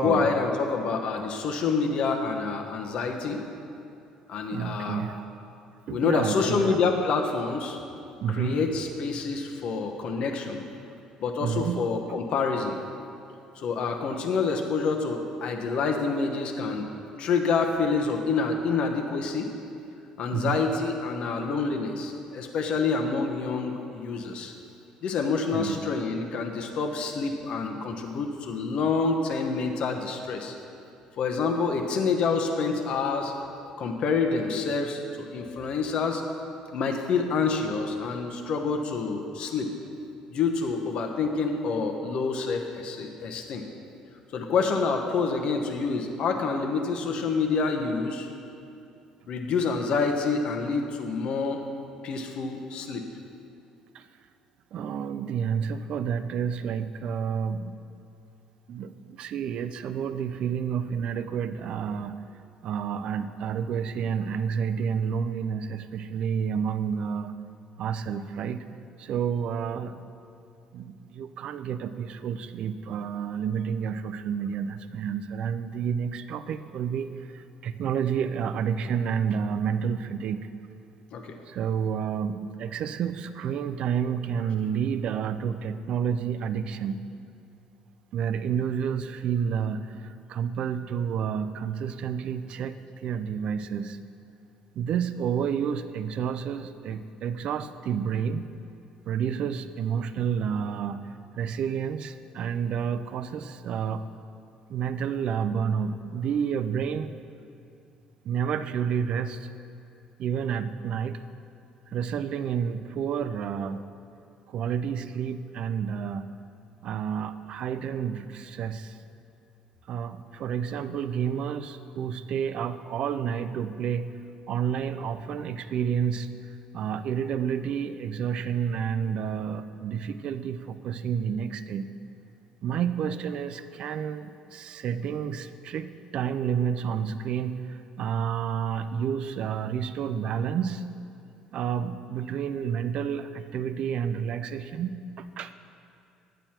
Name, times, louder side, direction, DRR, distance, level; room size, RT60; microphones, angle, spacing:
voice 1, 0.0-3.5 4.3-5.0 5.9-7.8 8.3-10.6 11.2-12.8 13.5-16.9 17.2-19.5 20.2-24.5 25.0-30.6 31.2-33.3 33.8-36.2 36.7-39.7 40.3-43.6 44.3-48.3 49.3-51.6 52.0-53.1 81.1-81.2, left 4 dB, 60° left, 3 dB, 1.0 m, -27 dB
voice 2, 4.5-5.2 5.9-6.8 8.2-8.6 11.4-11.9 20.3-20.6 25.5-25.8 27.8-27.9 53.9-54.1 54.7-57.8 58.7-62.1 62.6-67.3 67.8-68.7 69.0-70.0 70.7-80.5 81.2-87.0 88.1-94.0 94.8-98.5 99.1-101.0 101.3-104.0 104.7-107.1 108.2-109.5 110.2-111.2 111.9-113.8 114.5-116.2 116.8-119.0 119.9-124.1 124.5-126.3 126.7-131.8 132.6-140.8 141.5-145.5, right 7 dB, 55° right, 12 dB, 0.5 m, -30 dB
10.5 x 9.0 x 4.4 m, 2.6 s
cardioid pair, 120°, 2 cm